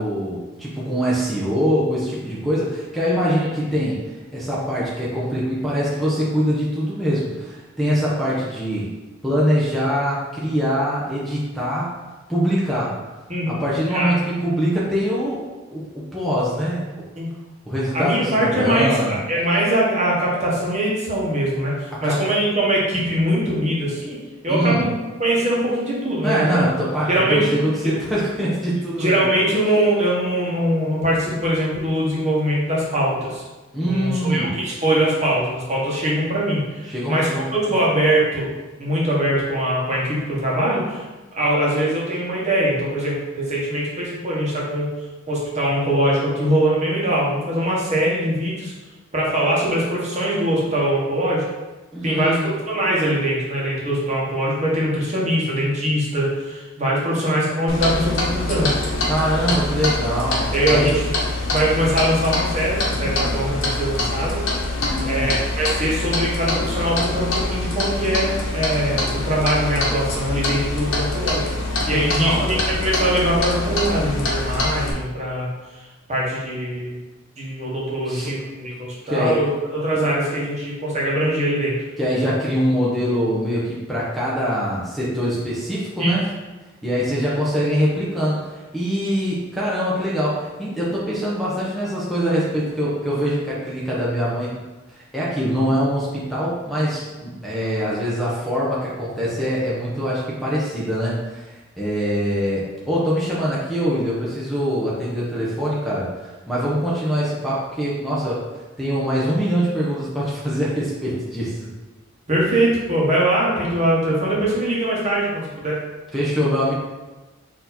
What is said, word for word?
tipo com S E O, com esse tipo de coisa, que eu imagino que tem essa parte que é complicada e parece que você cuida de tudo mesmo. Tem essa parte de planejar, criar, editar, publicar. Hum. A partir do momento que publica tem o, o, o pós, né? O resultado. A minha parte é mais, é mais a, a captação e a edição mesmo, né? Mas como a gente é uma equipe muito unida, assim, eu hum. acabo conhecendo um pouco de tudo. Né? Não, não, tô geralmente, você de tudo. Geralmente eu não, eu não, não participo, por exemplo, do desenvolvimento das pautas. Hum. Não sou eu que escolho as pautas, as pautas chegam para mim. Chegam Mas como eu estou aberto, muito aberto com a, com a equipe que eu trabalho, às vezes eu tenho uma ideia. Então, por exemplo, recentemente eu pensei, pô, a gente está com um hospital oncológico aqui rolando bem legal. Vamos fazer uma série de vídeos para falar sobre as profissões do hospital oncológico. Tem vários profissionais ali dentro, né? Dentro do hospital oncológico vai ter nutricionista, dentista, vários profissionais que vão ajudar a pessoa que Caramba, que legal. E aí a gente vai começar a lançar uma série, uma série na qual vai ser lançada, é, vai ser sobre cada profissional um pouquinho de como que é, é o trabalho, né, a atuação ali dentro do oncológico. E aí a gente tem que começar a levar para a comunidade, para enfermagem, para parte de, de odontologia, no hospital, outras áreas que a gente consegue abranger ali dentro. Que aí já cria um modelo meio que para cada setor específico, né? E aí vocês já conseguem replicando. E caramba, que legal. Eu tô pensando bastante nessas coisas a respeito que eu, que eu vejo que a clínica da minha mãe é aquilo, não é um hospital, mas é, às vezes a forma que acontece é, é muito, acho que parecida, né? É... Ô, tô me chamando aqui, Will, eu preciso atender o telefone, cara, mas vamos continuar esse papo porque, nossa, tenho mais um milhão de perguntas para te fazer a respeito disso. Perfeito, pô, vai lá, tem que ir lá no telefone, depois você me liga mais tarde, quando você puder. Fechou, meu amigo.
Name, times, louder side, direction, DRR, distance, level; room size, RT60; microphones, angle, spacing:
voice 1, 0.0-8.9 9.2-11.9 12.3-13.0 13.5-15.4 15.7-15.8 16.1-17.0 17.7-19.2 21.9-22.2 24.5-24.8 26.2-29.3 33.7-34.6 36.9-37.5 51.9-52.5 59.1-60.9 64.9-65.4 71.9-72.6 78.1-78.3 79.0-79.4 82.0-86.3 86.8-94.5 94.9-108.4 108.8-111.7 116.1-116.7, equal, ahead, -8 dB, 0.8 m, -23 dB
voice 2, 17.9-24.2 24.4-24.9 25.2-26.6 27.1-28.0 29.0-33.4 33.8-38.5 38.8-41.0 41.3-44.9 45.3-48.7 49.1-51.4 52.0-52.4 52.7-58.8 60.5-61.0 61.5-64.4 65.0-71.4 71.9-75.5 76.1-77.0 77.4-81.7 86.0-86.1 112.3-115.8, right 1 dB, 35° right, -5 dB, 1.2 m, -22 dB
Clock, 57.7-74.9, left 2 dB, 70° left, 1.0 m, -24 dB
4.6 x 2.9 x 4.0 m, 1.2 s
head